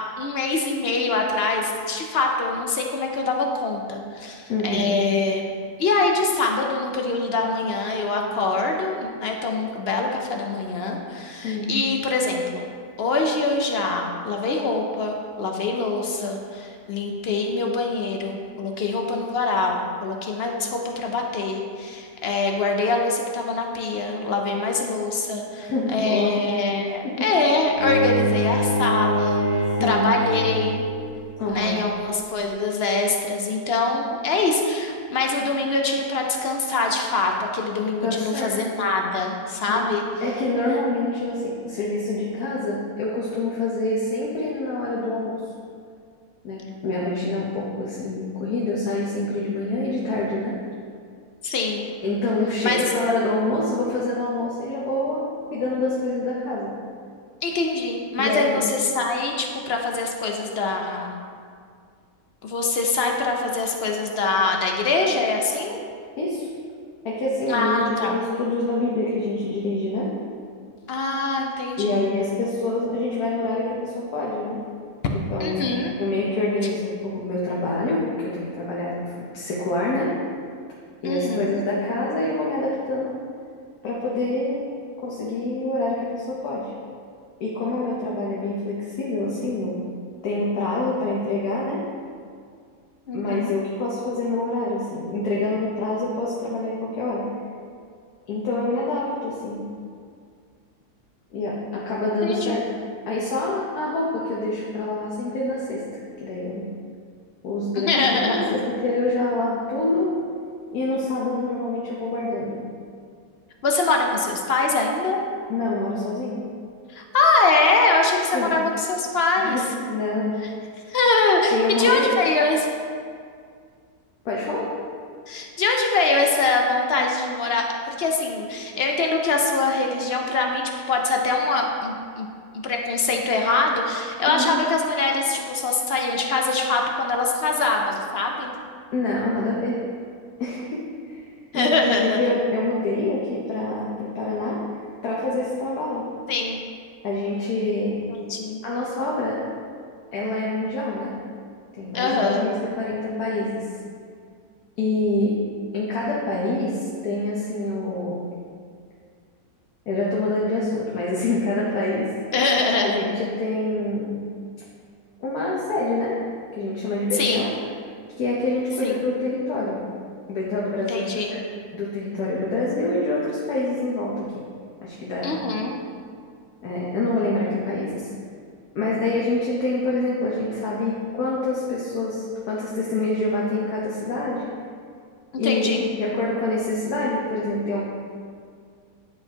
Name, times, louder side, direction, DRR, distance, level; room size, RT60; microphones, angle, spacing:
voice 1, 0.2-5.5 5.8-12.7 13.0-29.4 29.8-30.8 31.5-40.0 51.4-51.9 52.6-52.8 57.4-61.1 62.4-65.8 67.5-68.2 70.9-72.1 75.4-75.9 81.0-81.6 93.1-93.5 102.2-102.6 107.8-108.6 113.6-115.2 116.9-119.6 120.9-122.8 125.3-132.3 132.5-138.5 141.5-142.3 146.3-146.6 148.1-148.6 151.9-152.5 162.3-163.0 167.2-167.5 168.8-169.0 170.9-171.3 175.2-175.7 185.4-185.8, left 3 dB, 60° left, 2 dB, 0.7 m, -23 dB
voice 2, 4.5-4.9 11.4-11.7 25.6-26.3 26.8-27.3 29.8-30.1 31.4-31.8 38.0-38.5 39.7-39.8 40.2-45.4 46.4-50.5 52.0-56.7 58.2-58.6 66.2-66.5 67.0-70.1 71.8-74.6 75.1-80.1 81.0-83.1 83.8-84.6 85.0-86.7 87.4-89.8 90.2-91.8 93.1-97.2 98.3-99.6 101.3-102.6 103.1-105.8 106.2-106.6 107.4-110.1 110.7-112.6 115.5-116.4 118.3-118.5 119.4-120.4 121.5-122.1 124.2-124.7 134.3-134.5 138.9-139.8 140.4-141.2 141.5-144.6 145.0-146.1 147.0-148.0 148.6-149.4 150.1-151.1 151.8-153.6 154.8-155.4 155.7-158.2 159.9-162.1 162.8-164.3 165.2-166.2 166.5-167.5 168.2-169.8 170.3-174.4 174.8-175.4 176.6-178.1 178.7-184.5 185.4-185.7 186.0-187.9, left 2 dB, 80° left, -5 dB, 1.4 m, -26 dB
Bowed string instrument, 27.7-31.0, equal, 60° right, 1.2 m, -23 dB
9.5 x 4.6 x 2.8 m, 2.1 s
omnidirectional pair, 1.6 m